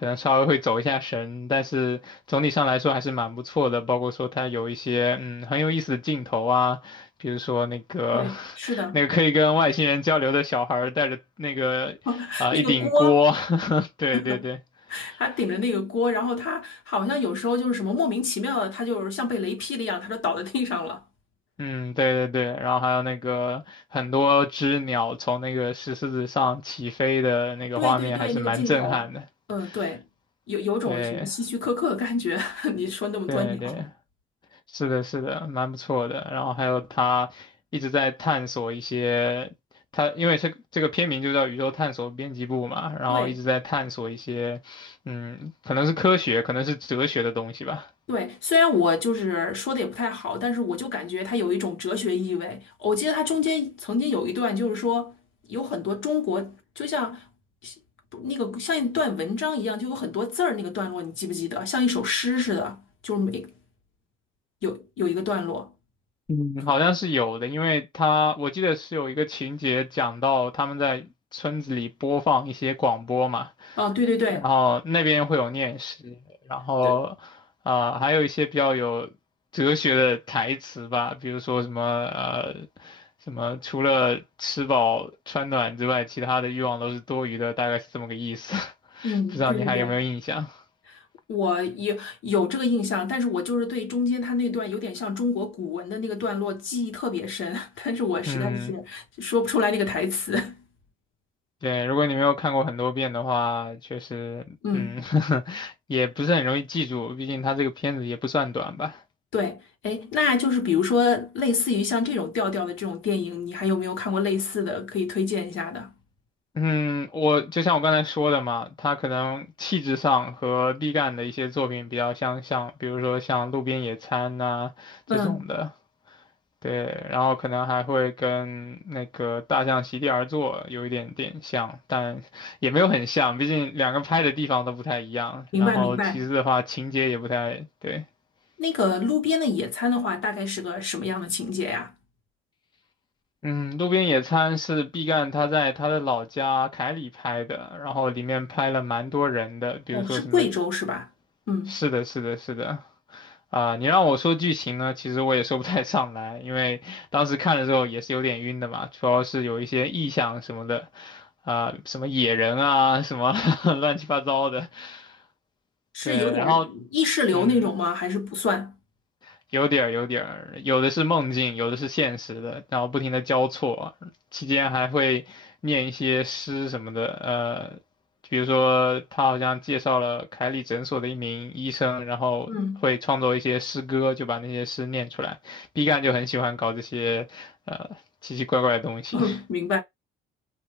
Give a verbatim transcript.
可能稍微会走一下神，但是总体上来说还是蛮不错的。包括说它有一些嗯很有意思的镜头啊，比如说那个是的，那个可以跟外星人交流的小孩带着那个啊、呃、一顶锅，对对对。他顶着那个锅，然后他好像有时候就是什么莫名其妙的，他就是像被雷劈了一样，他就倒在地上了。嗯，对对对，然后还有那个很多只鸟从那个石狮子上起飞的那个画面，还是蛮震撼的。嗯，对，有有种什么希区柯克的感觉。你说那么多鸟，对对，是的，是的，蛮不错的。然后还有他一直在探索一些。他因为这这个片名就叫宇宙探索编辑部嘛，然后一直在探索一些，嗯，可能是科学，可能是哲学的东西吧。对，虽然我就是说的也不太好，但是我就感觉它有一种哲学意味。我记得它中间曾经有一段，就是说有很多中国，就像那个像一段文章一样，就有很多字儿，那个段落你记不记得？像一首诗似的，就是每有有一个段落。嗯，好像是有的，因为他我记得是有一个情节讲到他们在村子里播放一些广播嘛。啊，对对对。然后那边会有念诗，然后啊、呃、还有一些比较有哲学的台词吧，比如说什么呃什么除了吃饱穿暖之外，其他的欲望都是多余的，大概是这么个意思。嗯，不知道你还有没有印象？我也有这个印象，但是我就是对中间他那段有点像中国古文的那个段落记忆特别深，但是我实在是说不出来那个台词。嗯、对，如果你没有看过很多遍的话，确实，嗯，嗯也不是很容易记住，毕竟它这个片子也不算短吧。对，哎，那就是比如说类似于像这种调调的这种电影，你还有没有看过类似的可以推荐一下的？嗯，我就像我刚才说的嘛，他可能气质上和毕赣的一些作品比较相像，比如说像《路边野餐》呐这种的，嗯、对，然后可能还会跟那个《大象席地而坐》有一点点像，但也没有很像，毕竟两个拍的地方都不太一样。明白明白。然后其次的话，情节也不太对。那个路边的野餐的话，大概是个什么样的情节呀？嗯，路边野餐是毕赣他在他的老家凯里拍的，然后里面拍了蛮多人的，比如说什么，是贵州是吧？嗯，是的，是的，是的。啊、呃，你让我说剧情呢，其实我也说不太上来，因为当时看的时候也是有点晕的嘛，主要是有一些意象什么的，啊、呃，什么野人啊，什么乱七八糟的，是有点意识流那种吗？嗯、还是不算？有点儿，有点儿，有的是梦境，有的是现实的，然后不停的交错，期间还会念一些诗什么的，呃，比如说他好像介绍了凯里诊所的一名医生，然后会创作一些诗歌，就把那些诗念出来。毕赣就很喜欢搞这些呃奇奇怪怪的东西。嗯、明白。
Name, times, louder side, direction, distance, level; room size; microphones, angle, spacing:
voice 1, 0.0-14.6 14.9-15.2 21.6-29.2 29.6-29.9 30.9-31.3 33.3-33.9 34.7-39.5 39.9-47.9 66.3-71.1 71.3-73.8 74.4-76.1 76.5-77.3 77.7-79.1 79.5-90.6 98.3-98.7 101.6-109.0 116.5-125.7 126.6-138.0 143.4-150.4 151.7-152.8 153.1-165.2 166.0-166.6 167.3-167.5 169.2-177.8 178.3-182.5 182.8-189.3, left 4 dB, 20° left, 0.6 m, -25 dB
voice 2, 8.1-9.0 12.1-13.1 14.1-14.4 14.9-21.0 27.8-29.0 29.5-30.0 30.5-33.8 43.1-43.4 48.1-55.1 55.5-57.3 57.6-57.7 58.1-63.5 64.6-65.7 73.8-74.4 76.8-77.0 89.0-89.9 91.3-100.6 104.6-105.0 109.3-109.6 109.8-115.9 125.1-125.5 135.5-136.2 138.6-141.9 149.9-151.1 151.5-151.8 165.9-166.6 166.9-168.7 182.5-182.8 189.1-189.8, left 5 dB, 65° left, 1.0 m, -26 dB
2.6 x 2.1 x 3.1 m
supercardioid pair, 75°, 21 cm